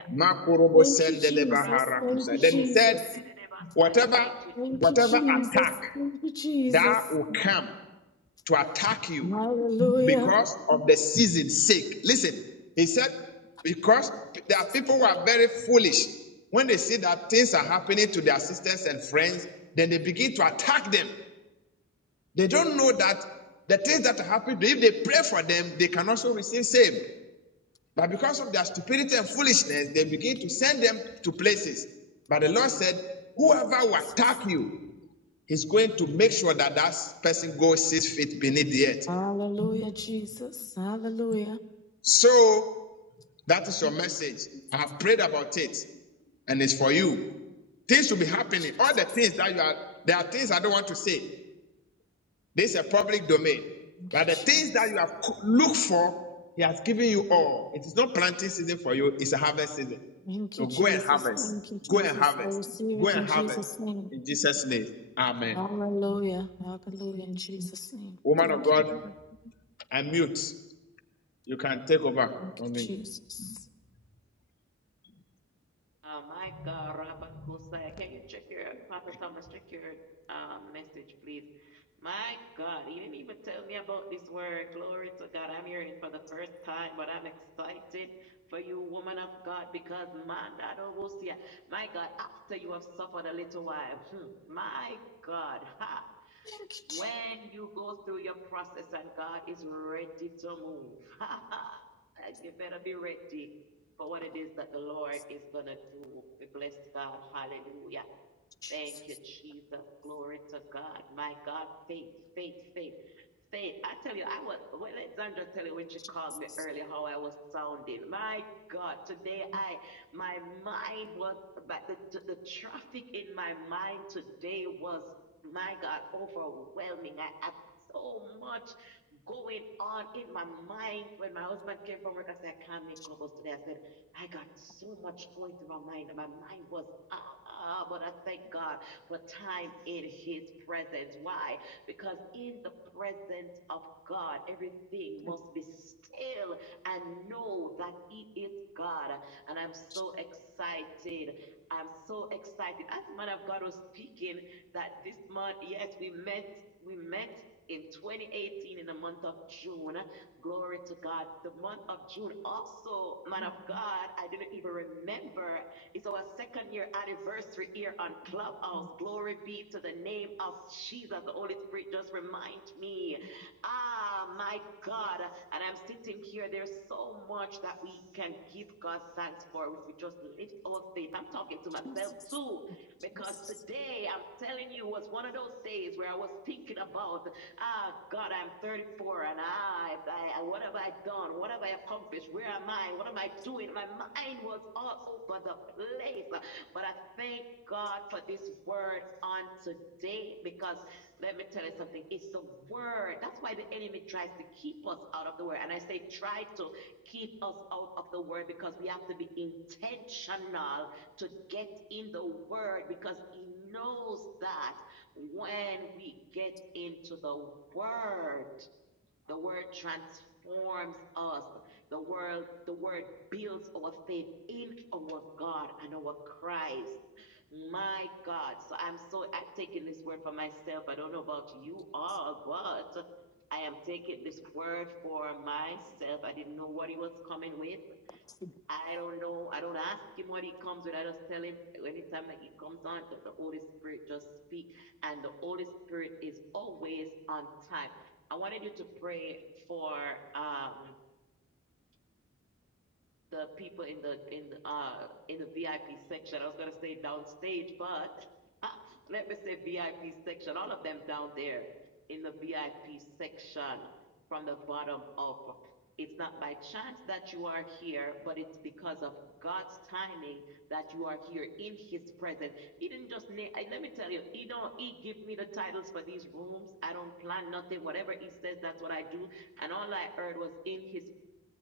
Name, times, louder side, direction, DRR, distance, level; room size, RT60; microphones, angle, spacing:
voice 1, 0.1-3.0 3.6-4.3 4.8-5.7 6.7-7.7 8.5-9.3 9.8-12.4 12.8-13.1 13.6-14.1 14.5-16.1 16.5-19.4 19.7-21.1 22.3-23.2 23.7-27.0 28.0-31.8 32.3-33.0 33.4-34.7 35.5-39.0 39.6-39.8 42.0-42.6 43.5-44.5 44.7-45.8 46.5-47.2 47.9-49.8 50.0-51.3 52.6-53.6 54.1-56.1 56.6-60.0 60.5-61.5 61.9-62.5 63.0-63.6 64.1-64.9 65.2-65.6 67.1-67.3 68.2-68.9 69.9-70.5 71.5-72.3 72.6-73.0 73.4-73.6 76.6-76.7 77.4-77.5, left 4 dB, 50° left, 8 dB, 1.3 m, -24 dB
voice 2, 0.7-3.0 4.6-5.7 6.0-7.0 9.2-10.3 15.0-15.1 39.1-41.6 43.8-43.9 54.0-54.5 60.3-64.1 65.5-68.6 72.4-73.5 96.5-97.1 108.6-108.7 181.8-181.9 238.4-238.5, left 2 dB, 20° left, 11 dB, 0.7 m, -31 dB
voice 3, 1.5-2.9 3.4-4.3 4.7-4.8 76.0-80.0 80.3-87.3 87.6-96.5 96.9-101.8 102.2-103.5 104.0-108.0 108.7-112.1 112.4-112.9 113.2-113.3 113.5-125.0 125.4-127.5 127.9-133.8 134.1-136.8 137.1-140.4 140.7-143.8 144.1-150.3 150.6-156.4 156.8-157.3 157.7-207.9 208.1-209.5 209.8-218.7 219.3-221.4 221.7-223.1 223.3-226.9 227.2-233.0 233.5-237.8 238.1-238.2 238.7-244.2 244.5-247.9 248.3-249.4 249.7-250.9 253.3-258.2 258.6-261.7 262.1-263.9 264.3-265.5 266.0-268.4 268.8-269.1 269.4-281.1, right 2 dB, 75° right, 5 dB, 2.3 m, -40 dB
21.0 x 18.5 x 8.9 m, 1.0 s
head